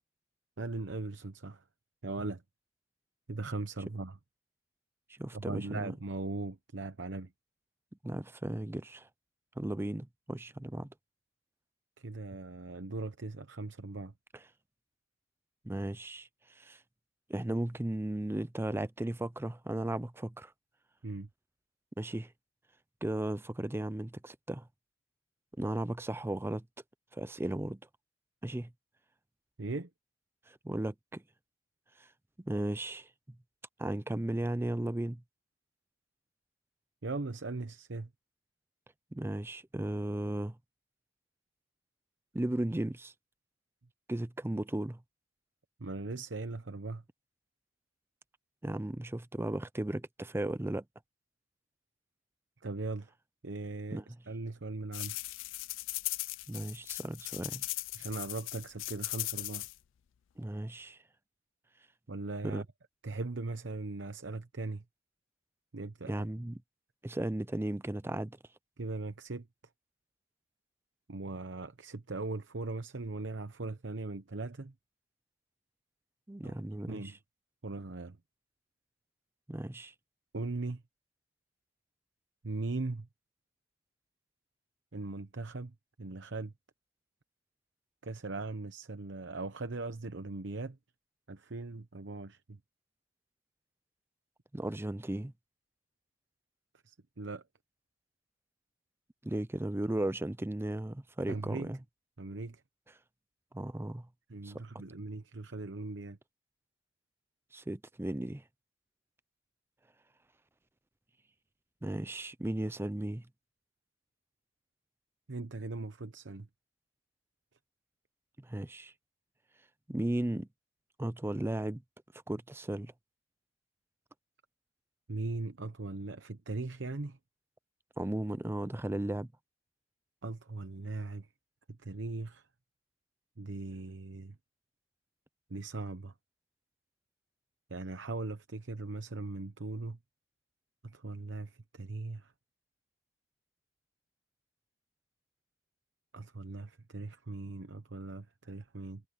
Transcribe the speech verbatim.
ألين إيفرسون صح. يا ولد، كده خمسة ش- أربعة. شفت يا طبعا باشا لاعب أنا. موهوب، لاعب عالمي. لاعب فاجر. يلا بينا خش على بعضه. كده دورك تسأل. خمسة أربعة. ماشي. احنا ممكن، انت لعبتني فقرة انا لعبك فقرة. مم. ماشي. كده الفقرة دي يا عم انت كسبتها. انا هلعبك صح وغلط في اسئلة برضه. ماشي. إيه؟ بقول لك. ماشي. هنكمل يعني، يلا بينا. يلا اسألني السؤال. ماشي أه... ليبرون جيمس كسب كام بطولة؟ ما أنا لسه قايل لك أربعة. يا عم شفت بقى، بختبرك التفاؤل ولا لأ. طب يلا. إيه، ماشي. اسألني سؤال من عندي. ماشي اسألك سؤال. عشان قربت أكسب كده خمسة أربعة. ماشي. أه... ولا تحب مثلا أسألك تاني؟ نبدأ يا تاني. عم اسألني تاني يمكن أتعادل. كده أنا كسبت، وكسبت أول فورة مثلا، ونلعب فورة ثانية من ثلاثة أو يا عم اتنين. ماشي. فورة صغيرة. ماشي. قولي، مين المنتخب اللي خد كأس العالم للسلة، أو خد قصدي الأولمبياد ألفين وأربعة وعشرين؟ الأرجنتين. لا. ليه كده بيقولوا الأرجنتين إن هي فريق قوي أمريكا. يعني؟ أمريكا. اه. المنتخب سقط. الأمريكي اللي خد الأولمبياد. سقطت مني دي. ماشي، مين يسأل مين؟ أنت كده المفروض تسألني. ماشي. مين أطول لاعب في كرة السلة؟ مين أطول، لا في التاريخ يعني؟ عموما اه دخل اللعبة. أطول لاعب في التاريخ. دي دي صعبة. يعني أحاول أفتكر مثلا من طوله. أطول لاعب في التاريخ. أطول لاعب في التاريخ مين؟ أطول لاعب في التاريخ مين؟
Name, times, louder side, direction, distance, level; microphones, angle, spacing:
voice 1, 0.6-1.6 2.0-2.4 3.3-4.2 5.3-7.3 12.0-14.1 21.0-21.3 29.6-29.9 37.0-38.1 45.8-47.0 52.6-53.1 53.4-55.2 58.0-59.7 62.1-62.6 63.0-64.8 65.7-66.1 68.8-69.5 71.1-74.7 76.4-76.5 76.9-77.1 77.6-78.2 80.3-80.8 82.4-83.1 84.9-86.5 88.0-90.8 91.3-92.6 96.9-97.4 101.3-101.7 102.2-102.6 104.3-106.2 115.3-116.5 125.1-127.2 130.2-131.3 131.7-132.4 133.4-134.4 135.5-136.1 137.7-140.0 140.8-142.3 146.1-149.0, right 3 dB, 70° right, 0.9 m, -39 dB
voice 2, 5.2-5.9 8.0-9.1 9.6-10.9 15.6-16.3 16.6-16.8 17.3-20.5 22.0-22.3 23.0-24.7 25.6-26.6 27.1-27.8 28.4-28.7 30.5-31.2 32.4-33.1 33.8-35.2 39.1-40.6 42.3-43.1 44.1-45.0 48.6-50.8 53.9-54.0 56.5-57.6 60.4-61.0 62.4-62.6 66.1-66.6 67.0-68.4 76.3-77.1 79.5-79.9 94.5-95.3 99.2-101.8 103.5-104.1 104.4-104.5 107.5-108.4 111.8-113.2 118.4-118.9 119.9-120.5 121.0-121.8 122.3-122.9 128.0-129.3, right 1 dB, 15° right, 0.5 m, -35 dB
sound 1, 54.9-59.7, left 20 dB, 85° left, 0.4 m, -38 dB
head